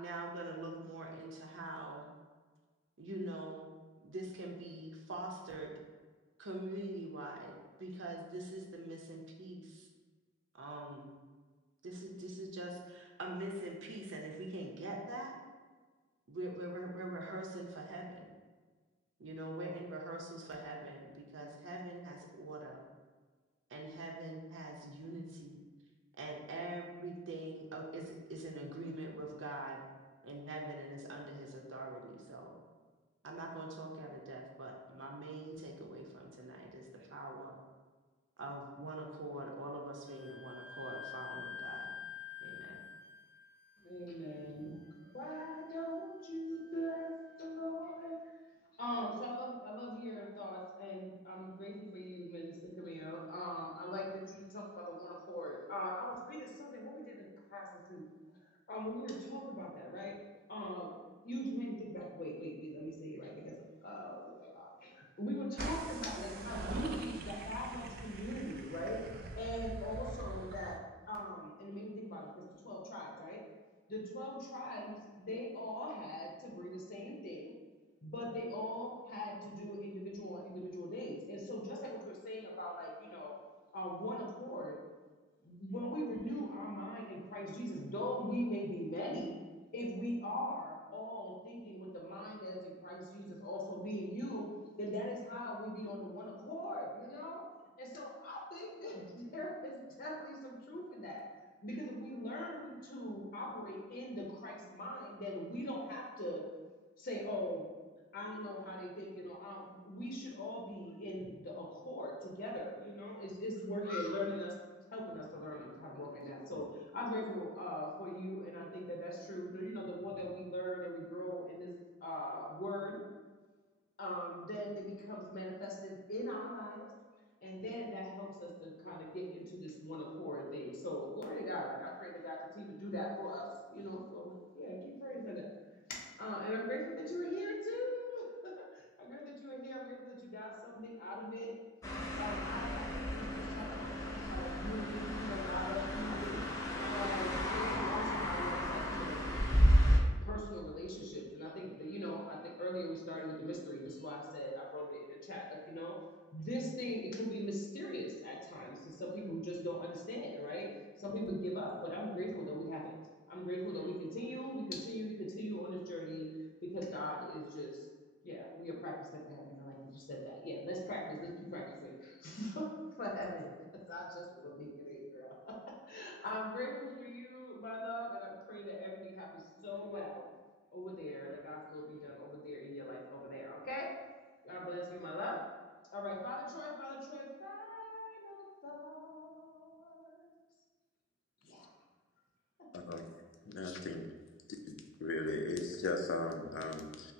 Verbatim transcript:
Now I'm going to look more into how, you know, this can be fostered community-wide, because this is the missing piece. Um, this is this is just a missing piece, and if we can get that, we're we're, we're rehearsing for heaven. You know, we're in rehearsals for heaven, because heaven has order and heaven has unity, and everything is is in agreement with God in heaven and is under His authority. So I'm not going to talk out of death, but my main takeaway from tonight is the power of one accord, all of us being in one accord, following God. Amen. Amen. Why don't you bless the Lord? Um, so I love, I love your thoughts, and I'm grateful for you, Minister Camille. Um, I like that you talked about the one accord. Uh, I was reading something, what we did in class this week. Um, when we were talking about that, right? Um, you made me think back. Wait, wait, wait. Let me say it right, because uh, we were talking about like how unity, that God wants community, right? And also that, um, and it made me think about it because the twelve tribes, right? The twelve tribes, they all had to bring the same thing, but they all had to do it individual on individual days. And so, just like what you were saying about, like, you know, uh, one accord. When we renew our mind in Christ Jesus, though we may be many, if we are all thinking with the mind that is in Christ Jesus also being you, then that is how we be on the one accord, you know? And so I think that there is definitely some truth in that. Because if we learn to operate in the Christ mind, then we don't have to say, oh, I don't know how they think, you know, um, we should all be in the accord together, you know? It's, it's working, learning us, helping us to learn how to walk in that. So I'm grateful uh, for you, and I think that that's true. You know, the more that we learn and we grow in this uh, word, um, then it becomes manifested in our lives, and then that helps us to kind of get into this one accord thing. So glory to God, and I pray that God continue to do that for us, you know. So yeah, keep praying for that. Uh, and I'm grateful that you were here too. I'm grateful that you were here. I'm grateful that you got something out of it. Um, I, I think you just talking about unity, you know, God of unity, and also how personal relationships. And I think that, you know, I think earlier we started with the mystery. This is why I said, I wrote it in the chat, like, you know, this thing, it can be mysterious at times to some people who just don't understand, right? Some people give up, but I'm grateful that we haven't. I'm grateful that we continue, we continue, we continue on this journey, because God is just, yeah, we are practicing for heaven. I like that you said that. Yeah, let's practice. Let's keep practicing for heaven. It's not just for the make it eight, girl. I'm grateful for you, my love, and I pray that everything happens so well over there, that God's will be done over there in your life over there, okay? God bless you, my love. All right, Father Troy, Father Troy, final thoughts. Yeah. Uh, nothing really. It's just um um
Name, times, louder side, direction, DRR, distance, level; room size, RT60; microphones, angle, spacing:
voice 1, 0.0-2.1 3.0-3.7 4.0-5.7 6.4-9.9 10.5-11.1 11.8-15.3 16.3-18.3 19.2-22.8 23.7-25.6 26.2-29.8 30.2-32.5 33.2-37.6 38.4-42.0 42.4-42.8, right 1 dB, 85° right, 1 dB, 0.6 m, -44 dB
Wind instrument woodwind instrument, 40.1-47.5, left 7 dB, 10° right, 1.1 m, -50 dB
voice 2, 43.8-47.1 47.4-48.2 48.8-58.0 58.7-60.1 60.5-60.9 61.2-63.6 63.8-69.0 69.3-70.8 71.1-73.4 73.9-77.5 78.0-83.3 83.7-84.8 85.4-89.5 89.7-94.5 94.8-97.4 97.8-101.2 101.6-106.4 107.0-107.7 108.1-114.5 114.9-121.7 122.0-123.0 124.0-126.9 127.4-135.5 135.9-141.5 142.2-146.4 146.8-149.3 150.2-155.9 156.3-160.7 161.0-162.9 163.3-166.3 166.6-167.8 168.2-172.7 173.0-173.5 173.9-175.5 175.9-180.3 180.7-183.9 184.4-185.4 185.9-190.3 191.4-191.7, equal, 50° left, -1 dB, 0.7 m, -42 dB
sound 1, 65.6-70.8, right 2 dB, 55° right, 0.3 m, -44 dB
sound 2, 141.8-150.0, equal, 20° left, 0.4 m, -33 dB
voice 3, 193.5-194.1 194.7-194.8 195.0-197.1, left 2 dB, 85° left, 5 dB, 0.4 m, -37 dB
5.5 x 2.1 x 2.7 m, 1.4 s
head